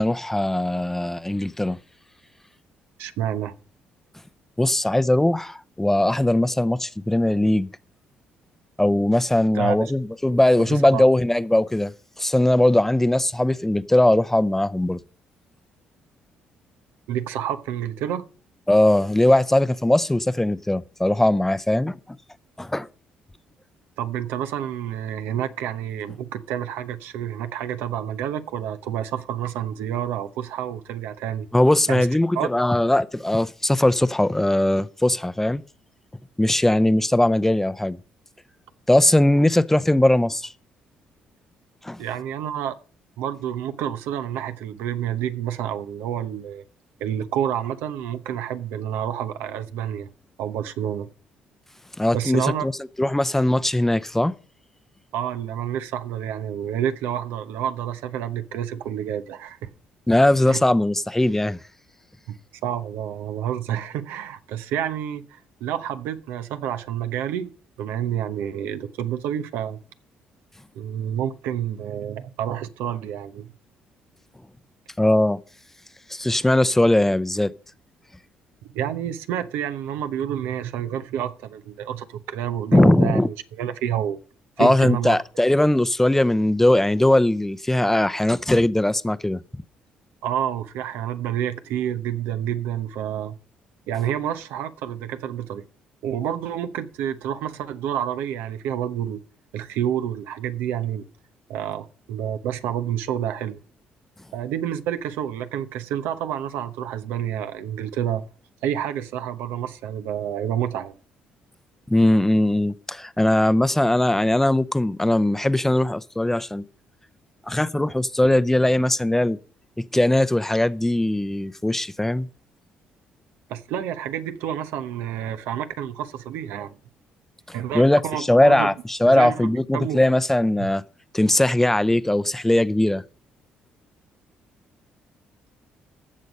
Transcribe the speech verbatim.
اروح آه، انجلترا. اشمعنى؟ بص، عايز اروح واحضر مثلا ماتش في البريمير ليج، او مثلا ك- واشوف بشوف بقى واشوف بقى الجو هناك بقى وكده، خصوصا ان انا برضو عندي ناس صحابي في انجلترا اروح اقعد معاهم برضو. ليك صحاب في انجلترا؟ اه، ليه واحد صاحبي كان في مصر وسافر انجلترا فاروح اقعد معاه، فاهم. طب انت مثلا هناك يعني ممكن تعمل حاجة، تشتغل هناك حاجة تبع مجالك، ولا تبقى سفر مثلا زيارة أو فسحة وترجع تاني؟ هو بص، ما يعني هي دي ممكن استقرار. تبقى، لا تبقى سفر صفحة آه فسحة، فاهم. مش يعني مش تبع مجالي او حاجة. انت اصلا نفسك تروح فين بره مصر؟ يعني أنا برضو ممكن أبص لها من ناحية البريمير ليج مثلا، أو اللي هو ال- الكورة عامة. ممكن أحب إن أنا أروح أبقى أسبانيا أو برشلونة. اه اكيد بس لو نفسك أنا مثلا تروح مثلا ماتش هناك، صح؟ اه اللي انا نفسي احضر يعني، ويا ريت لو احضر لو اقدر اسافر قبل الكلاسيكو اللي جاي ده. لا بس ده صعب، مستحيل يعني. صعب ده، أنا بهزر. بس يعني لو حبيت إني اسافر عشان مجالي، بما اني يعني دكتور بيطري، فممكن آه، اروح استراليا يعني. اه، بس اشمعنى السؤال يعني بالذات؟ يعني سمعت يعني ان هم بيقولوا ان هي شغال فيها اكتر القطط والكلاب والجو ده، يعني شغاله فيها وفي اه عشان اهتمام تق- اكتر. تقريبا استراليا من دول، يعني دول فيها حيوانات كتيرة جدا، اسمع كده. اه وفيها حيوانات برية كتير جدا جدا، ف يعني هي مرشحة أكتر للدكاترة البيطري. وبرضه ممكن ت- تروح مثلا الدول العربية، يعني فيها برضه الخيول والحاجات دي يعني. آه ب- بسمع برضه إن شغلها حلو. آه دي بالنسبة لي كشغل، لكن كاستمتاع طبعا مثلا تروح أسبانيا، إنجلترا، أي حاجة الصراحة بره مصر يعني، بقى- هيبقى متعة. امم انا مثلا انا يعني انا ممكن انا ما بحبش انا اروح استراليا، عشان اخاف اروح استراليا دي الاقي مثلا اللي هي الكائنات والحاجات دي في وشي، فاهم. بس لا، هي الحاجات دي بتبقى مثلا آه، في أماكن مخصصة ليها يعني. يعني ده بيقول لك في يعتبر الشوارع في برضه الشوارع زي وفي ما البيوت ممكن بيركبوا. تلاقي مثلا آه، تمساح جاي عليك او سحلية كبيرة.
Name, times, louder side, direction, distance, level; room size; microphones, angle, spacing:
voice 1, 0.0-1.8 4.6-7.7 8.8-11.9 12.2-15.0 18.7-22.0 22.6-22.9 31.5-35.6 36.4-38.0 38.9-40.5 41.8-42.0 52.0-52.7 53.0-54.3 60.1-61.6 75.0-75.4 76.1-77.5 82.7-83.3 84.6-89.4 111.9-116.7 117.5-119.4 119.8-122.3 127.5-130.8 131.1-133.0, left 1 dB, 10° left, 0.7 m, -20 dB
voice 2, 3.0-3.5 9.5-9.9 10.6-11.0 17.1-18.3 24.0-31.5 31.9-32.1 32.3-32.5 42.0-42.7 43.2-46.6 47.0-50.1 50.4-51.1 52.1-52.7 55.1-59.7 60.5-60.6 62.6-67.5 67.8-69.8 70.7-73.5 78.7-84.2 84.6-85.2 90.2-93.4 93.9-95.6 96.0-99.2 99.5-101.0 101.5-103.6 104.3-108.2 108.6-111.0 123.5-126.8 127.5-128.7 129.1-130.0, right 10 dB, 80° right, 0.9 m, -29 dB
15.0 x 6.4 x 5.4 m
supercardioid pair, 60°, 4 cm